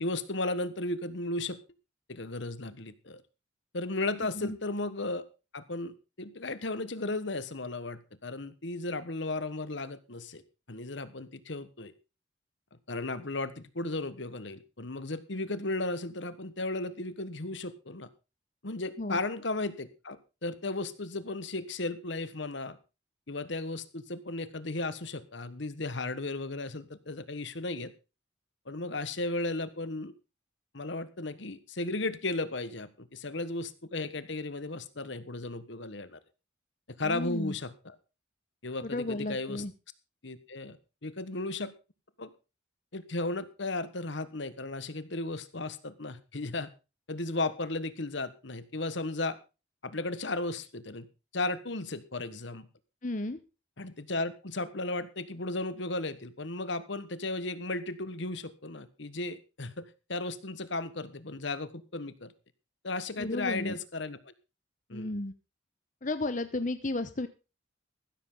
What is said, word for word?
ती वस्तू मला नंतर विकत मिळू शकते का गरज लागली तर? तर मिळत हं. असेल तर मग अ, आपण ती काय ठेवण्याची गरज नाही असं मला वाटतं. कारण ती जर आपल्याला वारंवार लागत नसेल आणि जर आपण ती ठेवतोय, कारण आपल्याला वाटतं की पुढे जाऊन उपयोगाला येईल. पण मग जर ती विकत मिळणार असेल तर आपण त्यावेळेला ती विकत घेऊ शकतो ना. म्हणजे हो. कारण का माहिती आहे का? तर त्या वस्तूचं पण एक शेल्फ लाईफ म्हणा किंवा त्या वस्तूचं पण एखादं हे असू शकतं. अगदीच ते हार्डवेअर वगैरे असेल तर त्याचा काही इश्यू नाही आहेत. पण मग अशा वेळेला पण मला वाटतं ना, की सेग्रीगेट केलं पाहिजे आपण, की सगळ्याच वस्तू काही ह्या कॅटेगरीमध्ये बसणार नाही, पुढे जाऊन उपयोगाला येणार आहे. त्या खराब होऊ हं. शकतात किंवा बरोबर कधी-कधी बोललात काही तुम्ही. वस्तू की त्या विकत मिळू शकतात. मग ते ठेवण्यात काही अर्थ राहत नाही. कारण अशा काहीतरी वस्तू असतात ना, की ज्या कधीच वापरल्या देखील जात नाहीत किंवा समजा आपल्याकडे चार वस्तू आहेत आणि चार टूल्स आहेत फॉर एक्झाम्पल. हं. आणि ते चार टूल्स आपल्याला वाटतं, की पुढे जाऊन उपयोगाला येतील. पण मग आपण त्याच्याऐवजी एक मल्टी टूल घेऊ शकतो ना, की जे चार वस्तूंचं काम करते, पण जागा खूप कमी करते. तर असे काहीतरी बरोबर बोललात. आयडियाज करायला पाहिजे. हं. हं. बरोबर बोललात तुम्ही, की वस्तू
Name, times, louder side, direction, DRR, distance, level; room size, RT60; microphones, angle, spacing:
voice 1, 0.0-1.6 2.1-3.2 3.7-5.3 5.5-10.4 10.7-11.9 12.9-18.1 18.6-22.8 23.3-27.9 28.7-30.1 30.7-36.2 37.0-37.9 38.6-39.6 40.2-40.8 41.0-41.7 42.2-42.3 42.9-46.7 47.1-49.4 49.8-51.1 51.3-52.7 53.8-62.3 62.8-64.3 64.9-65.1, left 2 dB, 70° left, 14 dB, 1.4 m, -35 dB
voice 2, 37.0-37.5 38.8-39.7 53.0-53.4 63.2-63.8 64.9-65.3 66.0-67.3, left 2 dB, 40° left, 11 dB, 1.0 m, -33 dB
15.0 x 13.5 x 3.8 m, 0.31 s
head